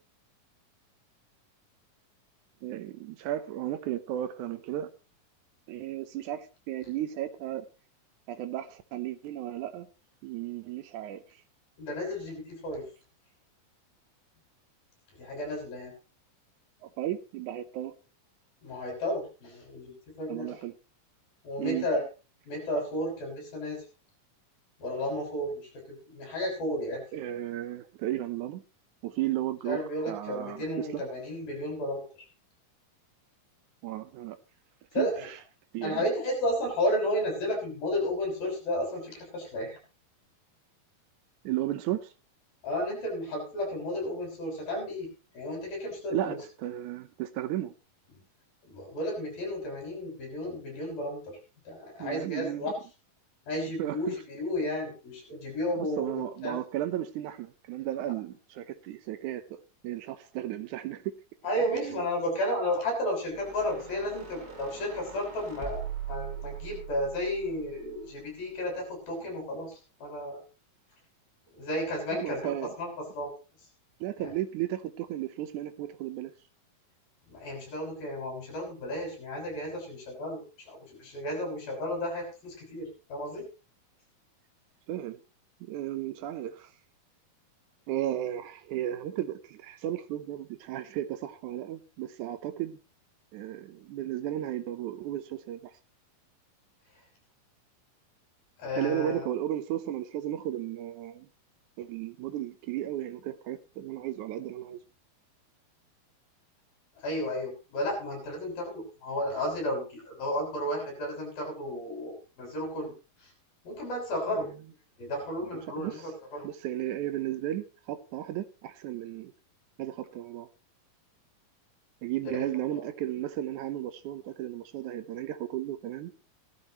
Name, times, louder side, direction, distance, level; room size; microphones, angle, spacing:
voice 1, 2.6-4.9 5.7-7.7 8.3-9.9 10.2-11.2 16.8-17.9 20.3-20.8 21.6-21.9 27.1-28.6 29.0-31.0 33.8-34.4 35.0-35.4 35.7-36.0 41.4-42.0 46.1-47.7 52.0-52.7 53.8-54.2 55.8-61.2 61.7-62.0 72.1-72.7 74.0-76.3 84.9-85.2 85.6-86.7 87.9-92.8 93.3-95.7 98.8-101.3 101.8-104.8 114.3-114.6 115.5-116.1 116.4-119.3 119.8-120.5 122.0-126.1, right 13 dB, 75° right, 2.0 m, -34 dB
voice 2, 11.8-12.8 15.2-15.9 18.6-20.5 21.4-22.0 22.5-23.8 24.8-25.5 25.9-27.0 29.7-32.0 34.9-35.3 35.8-39.8 42.6-45.1 45.3-46.4 48.7-51.4 51.7-52.7 53.5-56.6 61.4-65.8 66.1-69.7 70.0-70.4 71.6-73.3 74.2-74.3 77.3-83.5 98.6-99.2 107.0-112.9 113.7-114.5 115.0-116.5 122.3-122.4, left 1 dB, 80° left, 7.5 m, -33 dB
sound 1, 63.3-68.6, right 8 dB, 25° right, 2.2 m, -42 dB
16.5 x 13.0 x 3.0 m
omnidirectional pair, 4.0 m